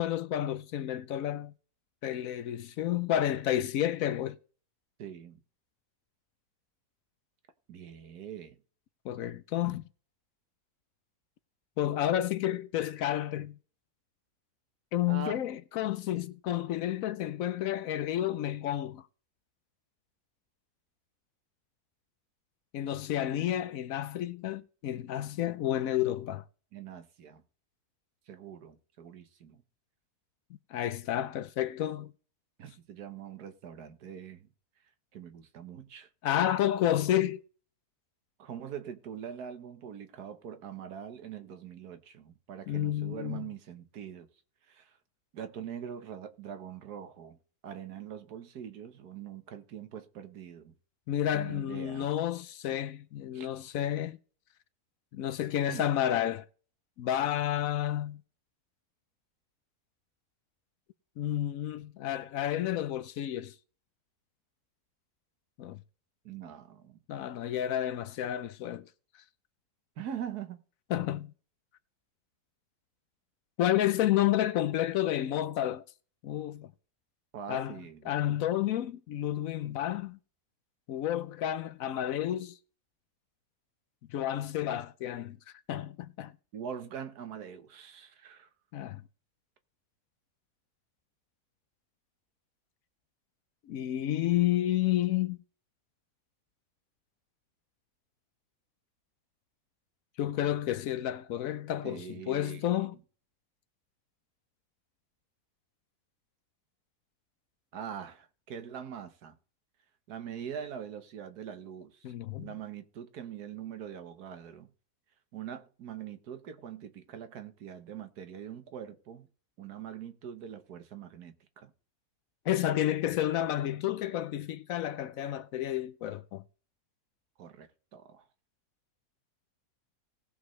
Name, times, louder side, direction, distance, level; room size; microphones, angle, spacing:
voice 1, 0.0-1.5 2.0-4.4 9.0-9.8 11.8-13.6 14.9-19.0 22.7-26.4 30.7-32.1 36.2-37.4 42.7-43.5 51.1-54.2 55.1-56.4 57.0-58.2 61.2-63.5 65.6-65.8 67.1-68.9 70.9-71.3 73.6-75.8 76.2-76.7 77.5-77.8 78.0-80.2 80.9-82.6 84.1-85.4 85.7-86.3 88.7-89.0 93.7-95.4 100.2-102.9 112.0-112.5 122.5-126.4, left 12 dB, 70° left, 0.9 m, -30 dB
voice 2, 5.0-5.4 7.7-8.6 15.1-15.4 26.7-27.4 28.3-29.6 32.6-34.5 35.1-36.1 38.4-44.3 44.7-45.0 45.3-47.4 47.6-50.7 51.3-52.1 53.3-53.5 55.7-55.9 66.2-67.0 70.0-70.6 77.3-78.1 86.5-88.5 101.8-102.9 107.7-109.4 110.1-112.1 112.4-114.7 115.3-119.3 119.6-121.7 127.4-128.3, right 8 dB, 85° right, 1.6 m, -43 dB
18.5 x 6.5 x 3.2 m
omnidirectional pair, 1.6 m